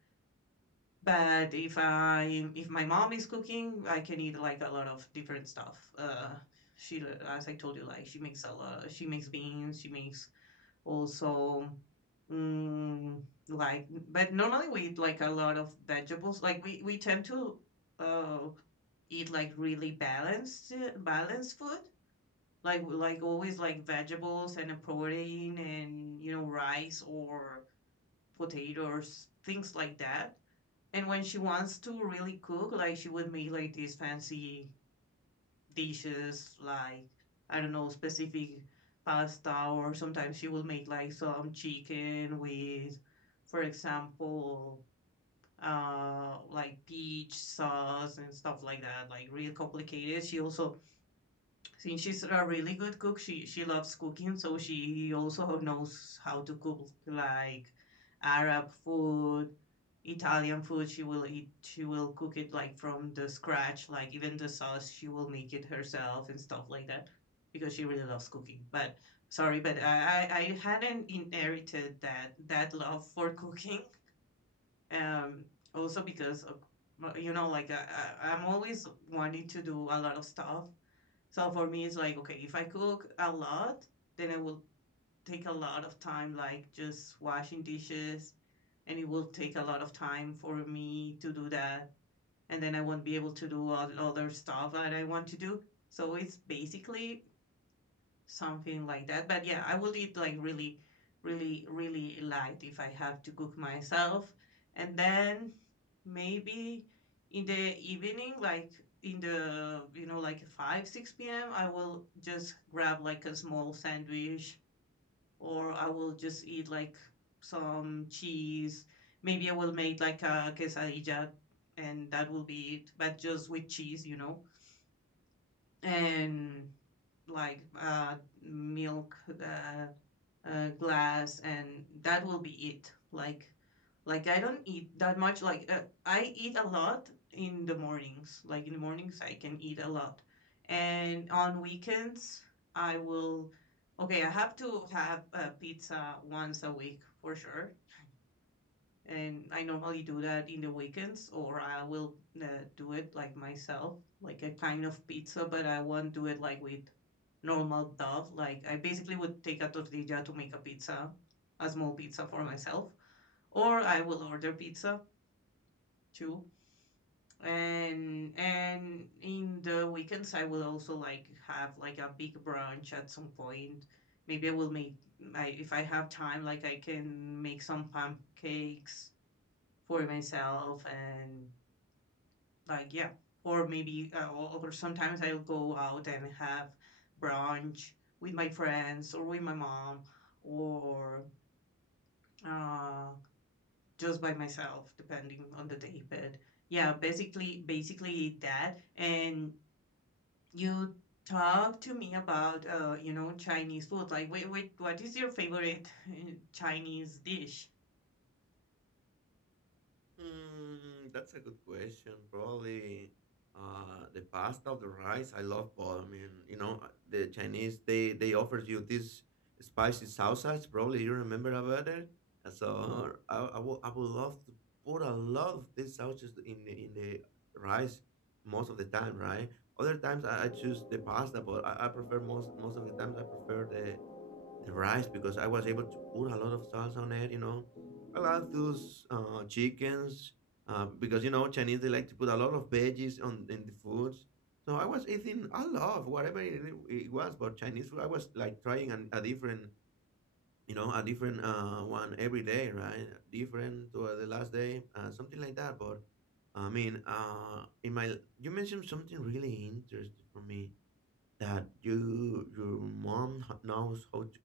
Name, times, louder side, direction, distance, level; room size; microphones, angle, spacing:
voice 1, 1.0-6.4 6.8-10.3 10.9-11.7 12.3-13.2 13.5-17.5 18.0-18.5 19.1-21.8 22.6-27.6 28.4-30.3 30.9-34.7 35.8-37.0 37.5-38.6 39.1-43.0 43.5-44.8 45.6-50.7 51.8-57.6 58.2-59.5 60.0-67.0 67.5-73.9 74.9-75.4 75.7-76.5 77.0-80.6 81.3-83.7 84.2-84.6 85.3-88.3 88.9-91.8 92.5-95.6 95.9-97.2 98.3-100.7 101.2-104.3 104.8-105.5 106.0-106.8 107.3-112.0 112.2-114.5 115.4-117.1 117.4-118.8 119.2-121.3 121.8-124.4 124.6-124.7 125.8-126.7 127.3-129.9 130.4-133.5 134.1-140.1 140.7-142.5 142.7-143.5 144.0-146.9 147.2-148.1 149.0-152.1 152.3-153.9 154.2-156.8 157.4-161.1 161.6-162.8 163.5-165.0 166.1-166.4 167.4-173.8 174.3-174.9 175.2-178.1 178.4-179.1 179.9-181.5 182.7-183.1 183.4-187.9 188.2-190.0 190.4-191.3 192.4-193.2 194.0-194.8 195.1-196.3 196.7-199.5 200.5-200.9 201.3-207.7, left 2 dB, 55° left, 0.8 m, -36 dB
voice 2, 210.2-211.4 211.7-213.1 213.5-219.2 219.6-222.0 222.4-224.3 224.9-227.2 227.5-228.0 228.4-229.5 229.8-234.0 234.6-235.8 236.1-237.6 238.1-240.3 240.7-244.2 244.7-249.7 250.7-256.0 256.5-260.1 260.3-260.7 261.4-264.4, right 6 dB, 80° right, 0.4 m, -37 dB
sound 1, 230.4-238.9, left 2 dB, 25° left, 0.3 m, -48 dB
2.5 x 2.3 x 2.9 m
head